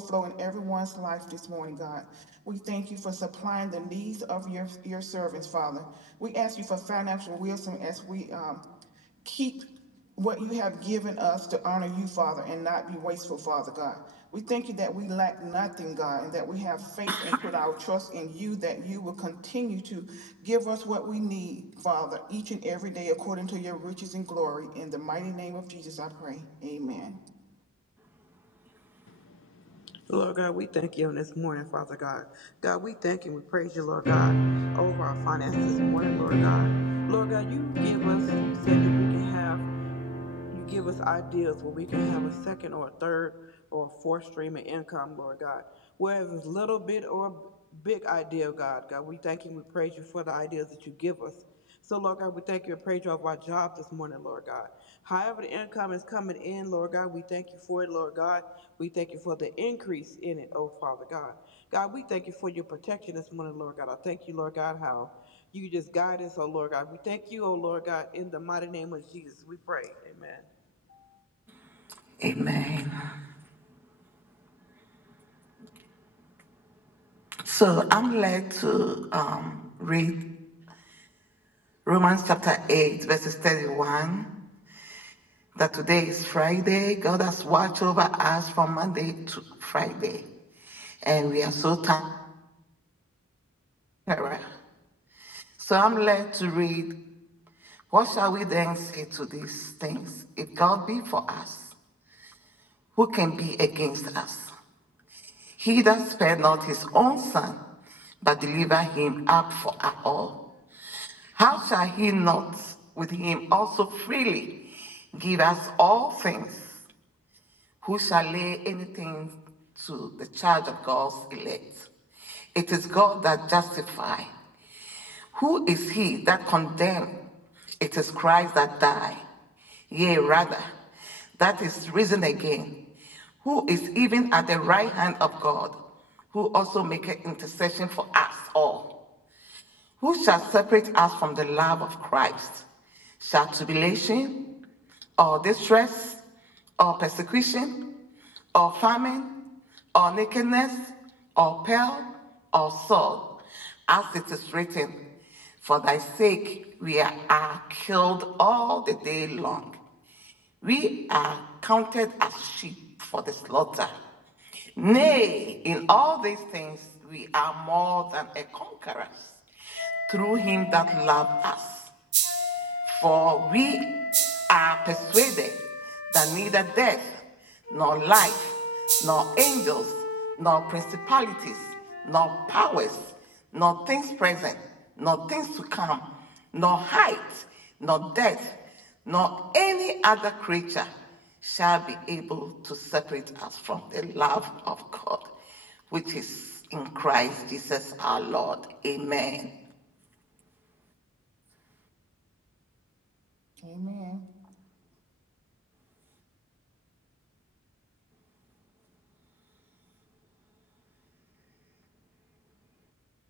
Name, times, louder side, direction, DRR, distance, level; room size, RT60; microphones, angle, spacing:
voice 1, 0.0-8.6 9.2-9.6 10.2-14.0 14.3-27.2 203.6-204.2, right 3 dB, 35° right, 4 dB, 1.7 m, -32 dB
voice 2, 29.1-36.7 37.1-39.6 40.5-43.3 43.7-45.6 46.0-47.4 47.7-51.3 51.9-54.7 55.1-58.4 58.8-61.3 61.7-65.1 65.5-70.4 70.9-71.1, left 4 dB, 65° left, 12 dB, 0.8 m, -31 dB
sound 1, 34.0-42.4, right 1 dB, 40° left, 2.4 m, -27 dB
voice 3, 72.2-73.2 77.4-80.2 81.9-84.3 84.7-85.1 85.6-90.2 90.7-92.0 94.1-94.6 95.2-96.9 97.9-101.6 103.0-104.6 105.6-107.6 108.2-110.3 110.8-114.5 114.7-116.7 117.8-119.3 119.8-121.6 122.2-124.3 124.7-127.1 127.8-129.2 129.9-130.7 131.0-132.7 133.1-135.7 136.3-138.8 139.5-139.6 140.0-142.5 143.2-144.4 145.2-146.1 146.8-147.7 148.5-149.3 149.9-150.8 151.4-152.0 152.5-153.2 153.5-154.9 155.3-159.6 160.6-164.0 164.5-169.3 169.6-171.8 172.9-173.8 174.5-175.5 176.1-177.2 177.7-178.5 179.0-179.9 180.4-181.6 182.0-183.0 183.5-184.6 185.0-186.0 186.5-187.4 187.8-188.5 189.1-190.9 191.4-195.2 195.5-195.6 195.9-198.6 198.8-199.4, right 1 dB, 10° right, 1 dB, 2.1 m, -25 dB
Wind instrument woodwind instrument, 169.8-171.6 172.2-177.0 177.7-182.9, left 3 dB, 80° left, 5.3 m, -32 dB
sound 2, 172.1-172.6 174.1-174.5 175.1-175.5 176.1-176.5 178.1-178.5 178.9-179.8, right 12 dB, 55° right, 1.1 m, -26 dB
27.5 x 21.5 x 7.9 m, 0.94 s
head